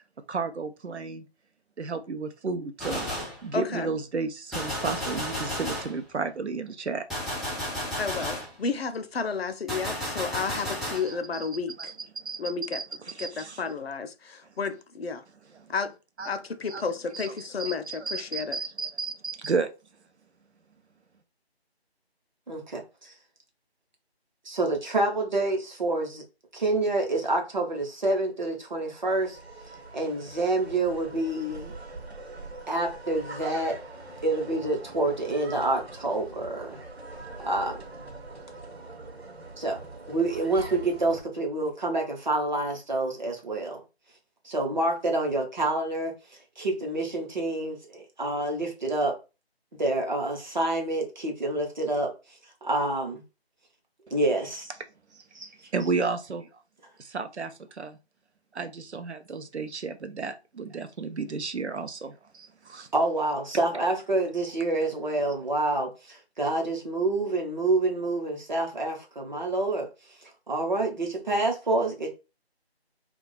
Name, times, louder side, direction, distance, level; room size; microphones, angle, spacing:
voice 1, 0.3-1.3 1.8-3.1 3.4-7.0 9.9-10.0 10.9-11.5 11.8-11.9 12.2-12.9 13.1-13.6 16.2-16.3 16.7-16.8 17.1-19.7 55.7-56.5 57.0-57.5 57.8-58.0 58.5-62.9, right 4 dB, 90° right, 0.7 m, -32 dB
Gunshot gunfire, 2.8-3.4 4.5-6.0 7.1-8.5 9.7-11.1, equal, ahead, 0.4 m, -33 dB
voice 2, 3.5-3.9 8.0-11.9 12.4-12.8 13.2-15.2 15.7-15.9 16.3-18.6, left 5 dB, 65° left, 0.5 m, -32 dB
voice 3, 22.5-23.1 24.4-26.2 26.5-29.4 29.9-31.7 32.7-33.8 34.2-36.8 37.4-37.8 39.6-39.8 40.1-43.8 44.4-46.1 46.6-49.2 49.7-52.1 52.6-53.2 54.1-54.7 55.3-55.5 62.9-69.9 70.2-72.1, right 2 dB, 45° right, 0.9 m, -27 dB
sound 1, 29.0-41.2, right 2 dB, 70° right, 1.0 m, -43 dB
2.3 x 2.3 x 3.9 m
figure-of-eight pair, 165°, 32 cm